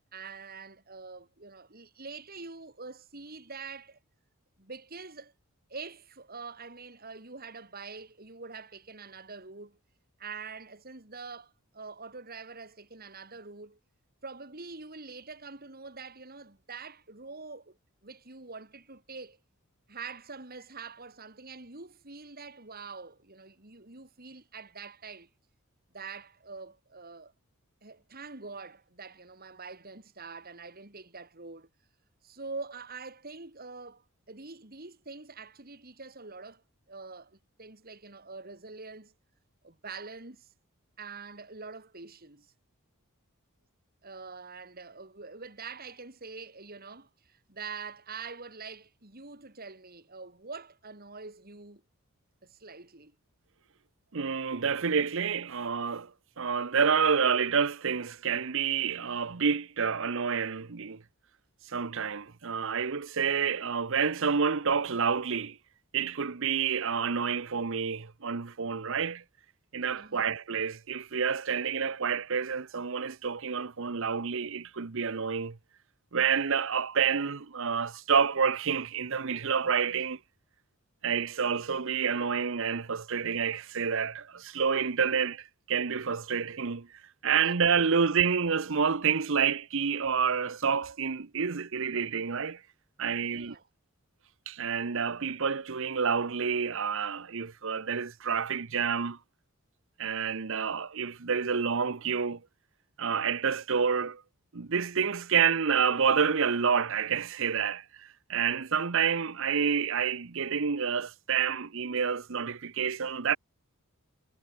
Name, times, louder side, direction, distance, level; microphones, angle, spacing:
voice 1, 0.1-4.0 4.6-5.3 5.7-9.8 10.2-13.8 14.2-17.8 18.0-19.4 19.9-25.3 25.9-27.3 27.8-31.7 32.2-39.1 39.6-40.5 41.0-42.5 44.0-51.8 52.4-53.1 70.0-70.3 87.4-88.0 93.2-93.7, right 4 dB, 45° right, 3.3 m, -45 dB
voice 2, 54.1-56.1 56.4-61.0 61.7-65.6 65.9-69.2 69.7-75.6 76.1-80.2 81.0-86.9 87.2-92.6 93.0-93.5 94.5-99.2 100.0-102.4 103.0-104.2 104.5-113.4, right 6 dB, 60° right, 0.8 m, -28 dB
head